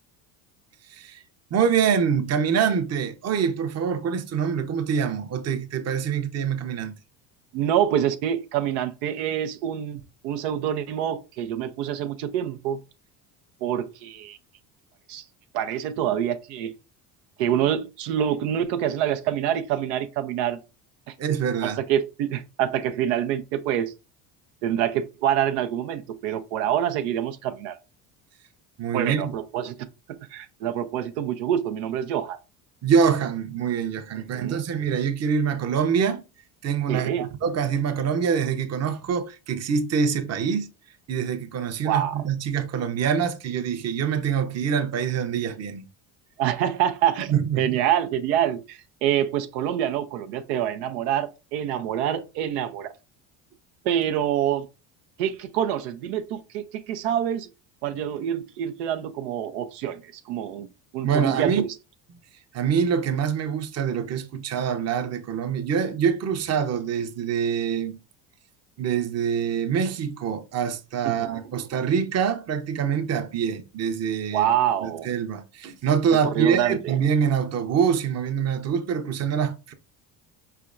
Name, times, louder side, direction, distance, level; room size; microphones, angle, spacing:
voice 1, 0.9-1.2 1.5-6.9 21.2-21.8 28.8-29.3 32.8-36.2 36.6-40.7 41.1-45.8 47.3-47.8 61.0-61.6 62.5-68.0 68.8-74.5 74.8-79.7, right 7 dB, 35° right, 0.7 m, -25 dB
voice 2, 7.5-12.8 13.6-14.4 15.1-15.2 15.5-16.7 17.4-20.6 21.6-23.9 24.6-27.8 28.9-29.8 30.3-32.4 34.3-34.6 36.9-37.3 41.8-42.2 46.4-52.9 53.8-54.7 55.2-57.5 57.8-60.7 60.9-61.7 71.0-71.4 74.3-75.1 76.2-77.0, right 10 dB, 85° right, 0.6 m, -26 dB
4.6 x 3.3 x 2.5 m
supercardioid pair, 80°, 47 cm